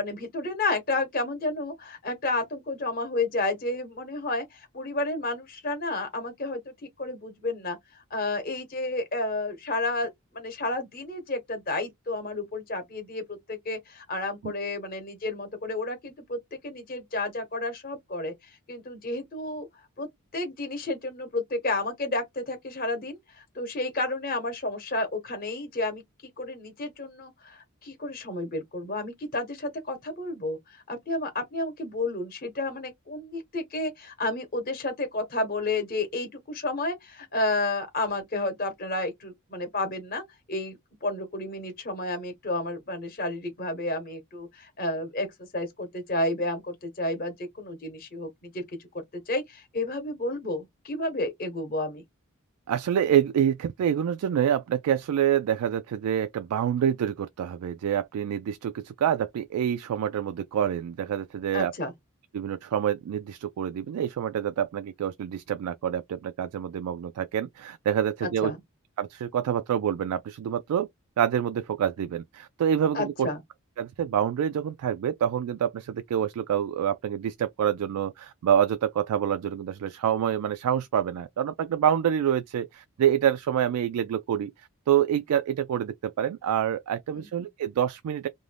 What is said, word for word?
মানে ভেতরে না একটা কেমন যেন একটা আতঙ্ক জমা হয়ে যায় যে মনে হয় পরিবারের মানুষরা না আমাকে হয়তো ঠিক করে বুঝবেন না। আ এই যে অ্যা সারা মানে সারাদিনের যে একটা দায়িত্ব আমার উপর চাপিয়ে দিয়ে প্রত্যেকে আরাম করে মানে নিজের মতো করে ওরা কিন্তু প্রত্যেকে নিজের যা, যা করার সব করে। কিন্তু যেহেতু প্রত্যেক জিনিসের জন্য প্রত্যেকে আমাকে ডাকতে থাকে সারাদিন, তো সেই কারণে আমার সমস্যা ওখানেই যে আমি কি করে নিজের জন্য কি করে সময় বের করব? আমি কি তাদের সাথে কথা বলব? আপনি আমা আপনি আমাকে বলুন সেটা মানে কোন দিক থেকে আমি ওদের সাথে কথা বলে যে এইটুকু সময় আ আমাকে হয়তো আপনারা একটু মানে পাবেন না। এই পনেরো কুড়ি মিনিট সময় আমি একটু আমার মানে শারীরিকভাবে আমি একটু আ এক্সারসাইজ করতে চাই, ব্যায়াম করতে চাই বা যেকোনো জিনিসই হোক নিজের কিছু করতে চাই। এভাবে বলব? কিভাবে এগোবো আমি? আসলে এ এই ক্ষেত্রে এগোনোর জন্যই আপনাকে আসলে দেখা যাচ্ছে যে একটা বাউন্ডারি তৈরি করতে হবে। যে আপনি নির্দিষ্ট কিছু কাজ আপনি এই সময়টার মধ্যে করেন। দেখা যাচ্ছে যে আপ আচ্ছা, বিভিন্ন সময় নির্দিষ্ট করে দিবেন যে এই সময়টা যাতে আপনাকে কেউ আসলে ডিস্টার্ব না করে। আপনি আপনার কাজের মধ্যে মগ্ন থাকেন। দেখা যাচ্ছে যে আচ্ছা, ওই মানুষের কথাবার্তাও বলবেন না। আপনি শুধুমাত্র কাজের মধ্যে ফোকাস দিবেন। তো এইভাবে কিন্তু আচ্ছা, করতে দেখা যাচ্ছে বাউন্ডারি যখন থাকবে তখন কিন্তু আপনার সাথে কেউ আসলে কাউ আপনাকে ডিস্টার্ব করার জন্য বা অযথা কথা বলার জন্য কিন্তু আসলে সময় মানে সাহস পাবে না। কারণ আপনার একটা বাউন্ডারি রয়েছে যে এটার সময় আমি এগুলো, এগুলো করি। তো এই কা এটা করে দেখতে পারেন। আর আরেকটা হুম, বিষয় হলো কি দশ মিনিট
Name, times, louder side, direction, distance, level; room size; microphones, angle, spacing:
voice 1, 0.0-7.8 8.1-10.1 10.3-18.3 18.7-20.1 20.3-26.0 26.4-45.3 45.5-48.6 48.9-52.0 61.5-61.9 68.2-68.6 72.9-73.4 87.1-87.3, left 2 dB, 40° left, 0.8 m, -31 dB
voice 2, 52.7-61.7 62.3-68.5 69.0-70.9 71.2-73.3 73.8-88.3, right 9 dB, 90° right, 0.3 m, -27 dB
2.6 x 2.1 x 3.2 m
head